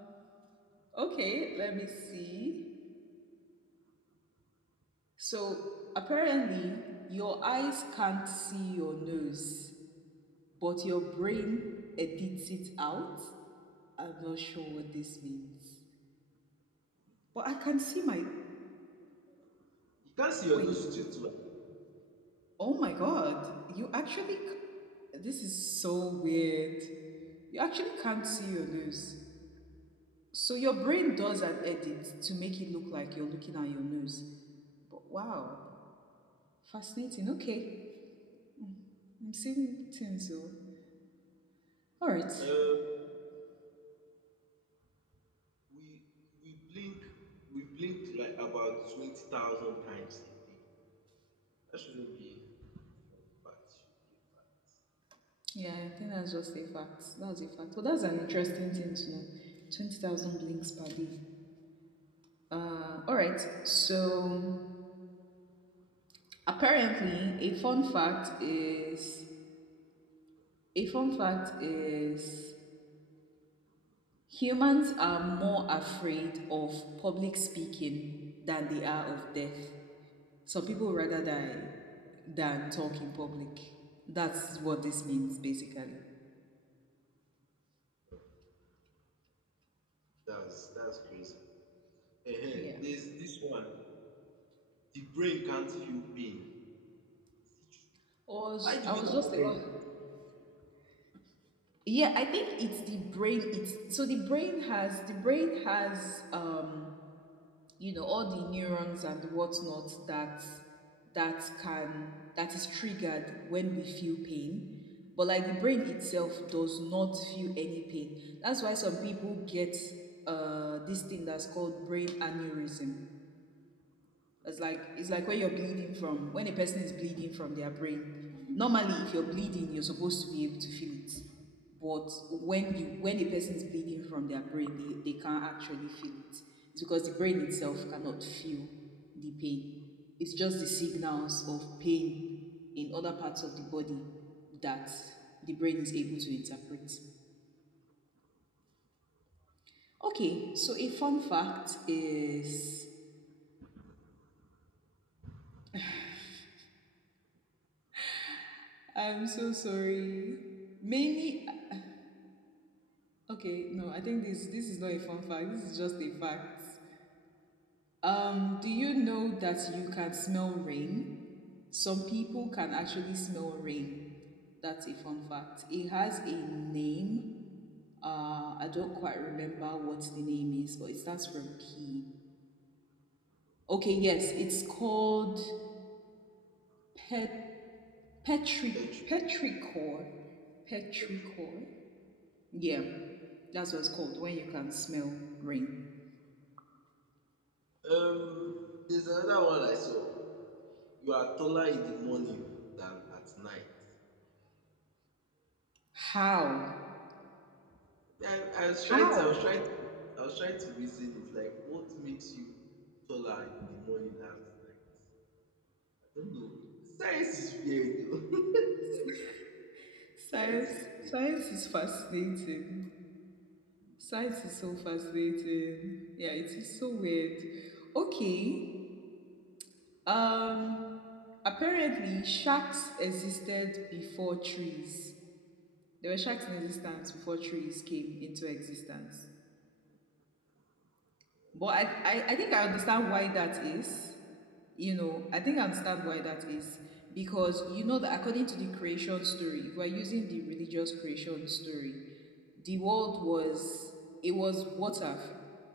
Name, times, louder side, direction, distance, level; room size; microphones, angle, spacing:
voice 1, 0.9-2.6 5.2-5.6 5.9-9.7 10.6-11.7 12.0-13.1 14.0-15.5 17.3-18.3 20.5-20.7 22.6-24.6 25.1-26.9 27.5-29.1 30.3-34.2 34.9-35.6 36.7-37.7 38.6-38.8 39.2-40.5 42.0-42.5 55.5-61.2 62.5-64.6 66.5-69.2 70.7-72.5 74.3-78.1 78.4-79.7 80.5-81.7 82.2-83.7 84.1-86.0 92.5-92.8 98.3-99.6 101.9-106.9 107.8-110.6 111.1-114.6 115.1-119.9 120.3-123.0 124.4-131.2 131.7-136.2 136.7-138.7 139.1-139.6 140.2-142.2 142.8-144.0 144.5-145.1 145.4-147.0 150.0-152.9 155.7-156.4 157.9-158.7 158.9-160.4 160.8-161.4 161.7-161.9 163.3-166.4 168.0-171.1 171.7-174.0 174.6-177.2 178.0-182.0 183.7-185.5 186.9-187.3 188.2-188.8 189.1-190.1 190.7-191.7 192.5-192.9 193.5-195.7 205.9-206.7 208.8-209.3 219.1-219.4 219.7-220.1 220.3-220.7 221.1-222.9 224.0-228.6 230.1-230.8 231.4-235.1 236.0-239.2 241.5-244.1 244.8-246.8 247.1-252.0 252.6-253.9 254.2-255.3, right 2 dB, 25° right, 1.3 m, -35 dB
voice 2, 20.2-21.6 42.4-43.1 45.7-46.0 46.4-47.1 47.5-50.2 51.7-52.4 53.1-53.6 88.1-88.2 90.3-91.4 92.2-93.7 94.9-96.5 98.6-99.5 155.2-155.3 188.7-189.0 191.0-191.2 197.8-198.6 198.9-200.2 201.0-202.5 202.8-203.7 208.2-209.9 210.2-212.6 213.1-214.4 216.2-216.6 217.0-219.3 220.3-220.6, right 3 dB, 70° right, 1.3 m, -35 dB
28.5 x 18.0 x 6.9 m
head